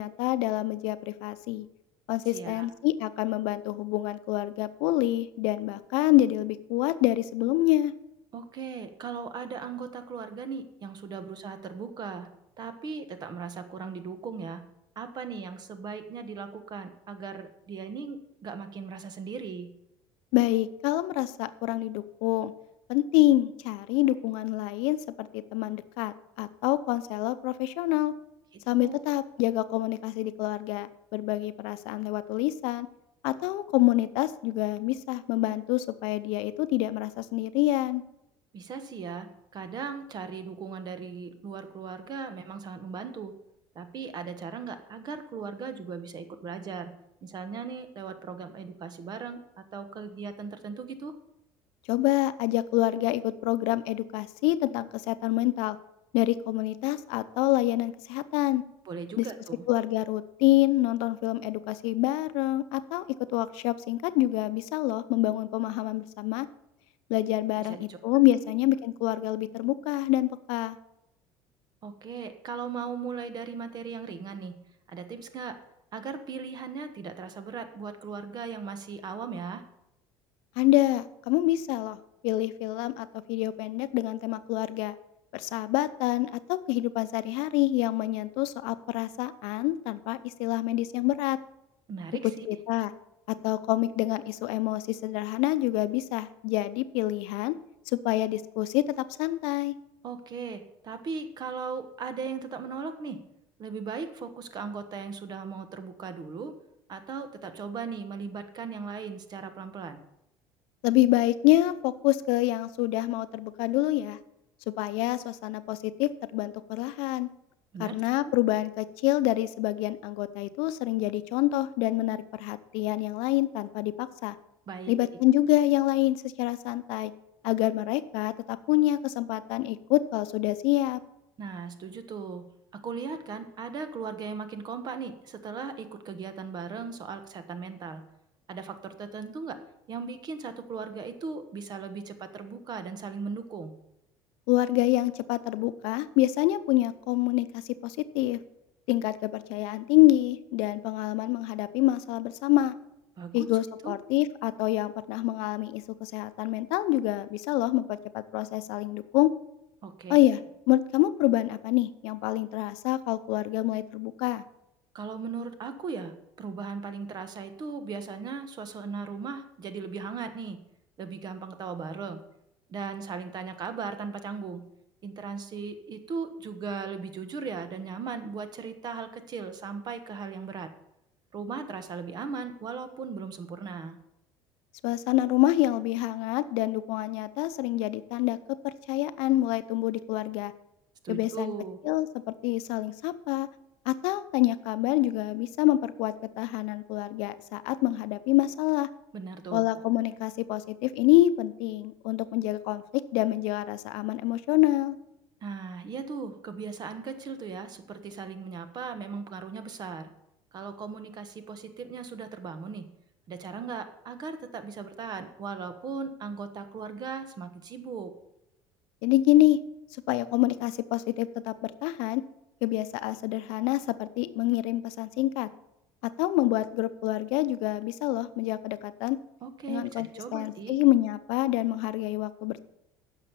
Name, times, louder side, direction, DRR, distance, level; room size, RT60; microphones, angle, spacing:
voice 1, 0.0-1.7 2.1-7.9 20.3-22.5 22.9-28.1 28.7-32.9 33.2-38.0 51.9-55.8 56.1-58.6 59.2-59.3 59.7-66.5 67.1-70.8 80.6-84.9 85.3-91.4 92.5-92.9 93.3-97.6 97.9-99.7 110.8-114.2 114.8-117.3 117.8-124.4 124.9-127.1 127.4-131.0 144.5-148.4 148.9-152.7 153.3-159.3 160.1-160.4 160.7-164.4 184.8-188.4 188.6-190.5 191.1-191.5 191.8-192.1 192.4-193.5 193.9-198.9 199.5-205.0 219.0-219.6 220.1-222.2 222.6-225.5 226.0-229.2 229.7-232.6, left 16 dB, 75° left, 13 dB, 0.6 m, -26 dB
voice 2, 2.3-2.7 8.3-19.8 28.5-29.0 38.5-43.3 43.7-47.0 47.2-51.2 58.8-59.6 67.6-68.0 68.4-68.5 71.8-75.6 75.9-79.7 91.9-92.5 100.0-103.2 103.6-106.6 106.9-110.0 117.7-118.3 124.7-125.0 131.4-138.0 138.5-139.6 139.9-143.7 153.2-153.5 153.8-154.0 159.8-160.2 164.9-170.6 171.0-172.2 172.7-174.7 175.0-180.7 181.3-184.0 191.0-191.8 199.1-199.6 205.4-210.1 210.5-212.9 213.3-218.1 229.4-230.8, right 5 dB, 45° right, 10 dB, 1.3 m, -38 dB
9.8 x 6.5 x 6.9 m, 0.85 s
supercardioid pair, 95°, 10 cm